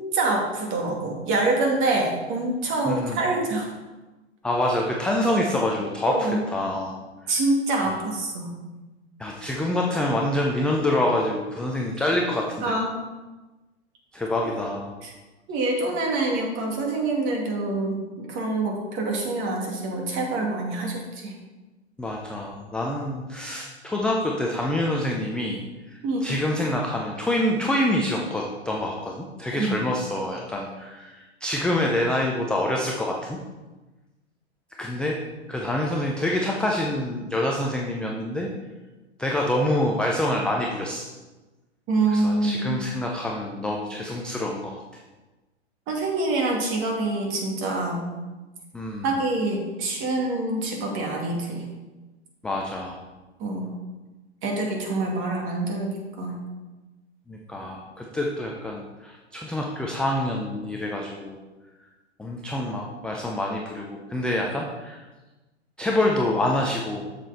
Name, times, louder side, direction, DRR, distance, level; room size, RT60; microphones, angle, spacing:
voice 1, 0.1-3.7 6.1-6.4 7.3-8.5 12.6-13.0 14.4-14.5 15.0-15.1 15.5-21.3 26.0-26.3 29.5-29.8 41.9-42.8 45.9-48.1 49.0-51.6 53.4-53.7 54.4-56.4, right 2 dB, 35° right, 0 dB, 2.2 m, -26 dB
voice 2, 2.9-3.2 4.4-6.9 7.8-8.0 9.2-12.7 14.1-14.9 22.0-25.6 25.9-33.4 34.8-35.2 35.5-38.5 39.2-41.1 42.1-44.8 48.7-49.1 52.4-53.0 57.3-61.4 62.2-65.1 65.8-67.0, left 1 dB, 5° left, -1 dB, 0.4 m, -26 dB
7.2 x 6.8 x 4.0 m, 1.2 s
hypercardioid pair, 115°, 34 cm